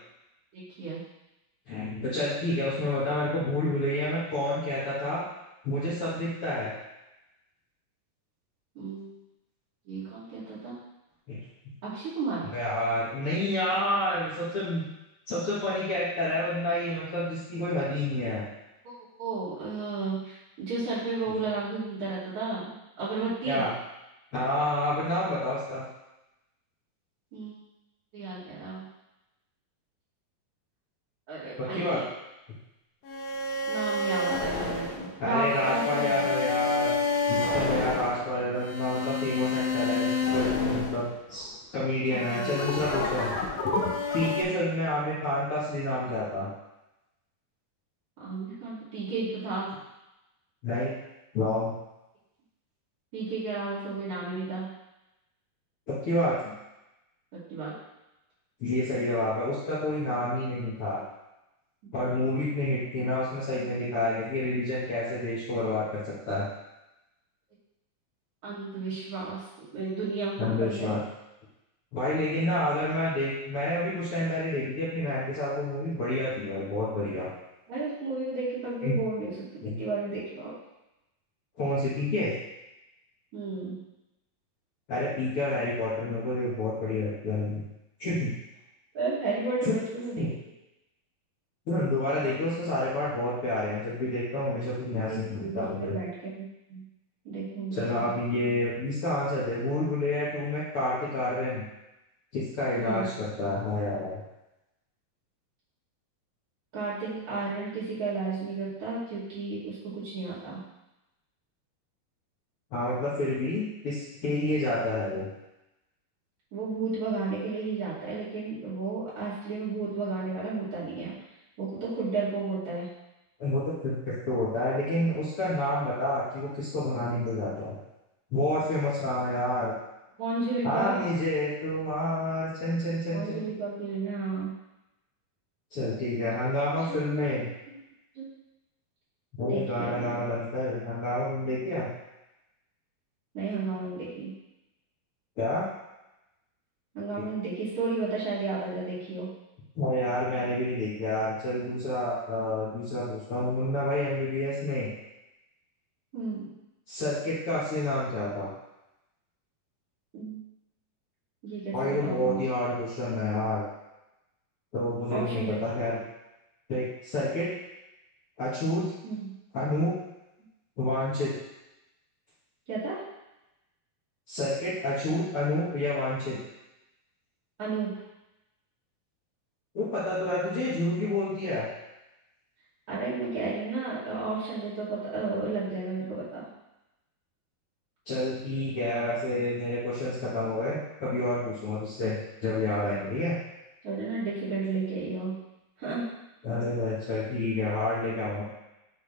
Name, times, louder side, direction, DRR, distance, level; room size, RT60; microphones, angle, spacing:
voice 1, 0.5-1.0 8.7-9.2 9.8-10.8 11.8-12.5 18.8-18.9 19.2-23.7 27.3-27.6 28.1-28.8 31.3-32.0 33.7-36.3 37.3-38.4 42.1-42.5 48.2-49.8 53.1-54.7 57.5-57.7 68.4-69.4 69.7-71.0 77.7-79.3 79.8-80.6 83.3-83.8 88.9-90.2 95.0-96.1 96.3-96.4 96.7-96.8 97.2-98.1 102.8-103.1 106.7-110.6 116.5-121.1 121.6-122.9 130.2-131.1 133.0-134.6 136.9-137.3 138.1-138.3 139.5-140.1 143.3-144.3 146.9-149.3 156.1-156.5 160.1-160.4 161.4-161.7 162.0-162.4 165.1-165.6 169.0-169.3 172.7-173.0 177.6-178.0 182.9-186.5 193.8-195.4 195.8-196.1, right 3 dB, 55° right, -11 dB, 3.5 m, -33 dB
voice 2, 1.7-5.2 5.6-6.7 11.3-11.4 12.5-14.8 15.3-18.4 21.3-21.4 23.4-23.7 24.3-25.8 31.6-32.0 35.2-36.9 37.3-41.4 41.7-43.3 44.1-46.5 50.6-51.0 51.3-51.7 55.9-56.5 58.6-61.0 61.9-66.5 70.4-71.0 71.9-77.3 78.8-79.0 79.6-79.8 81.6-82.3 84.9-87.6 88.0-88.3 89.6-89.7 90.2-90.3 91.7-96.0 97.7-101.6 102.3-104.2 112.7-115.2 123.4-127.8 128.3-129.7 130.6-133.5 135.7-137.5 139.3-141.9 145.4-145.7 149.7-154.9 156.9-158.5 161.7-163.6 164.7-166.0 166.7-167.5 168.4-168.9 169.5-169.9 170.8-171.3 174.3-176.4 179.7-181.7 188.1-193.4 196.4-198.4, left 1 dB, 55° left, -9 dB, 1.7 m, -29 dB
sound 1, 33.0-41.6 42.1-44.4, left 3 dB, 85° left, 1.4 m, -29 dB
10.5 x 3.5 x 3.3 m, 0.92 s
omnidirectional pair, 4.1 m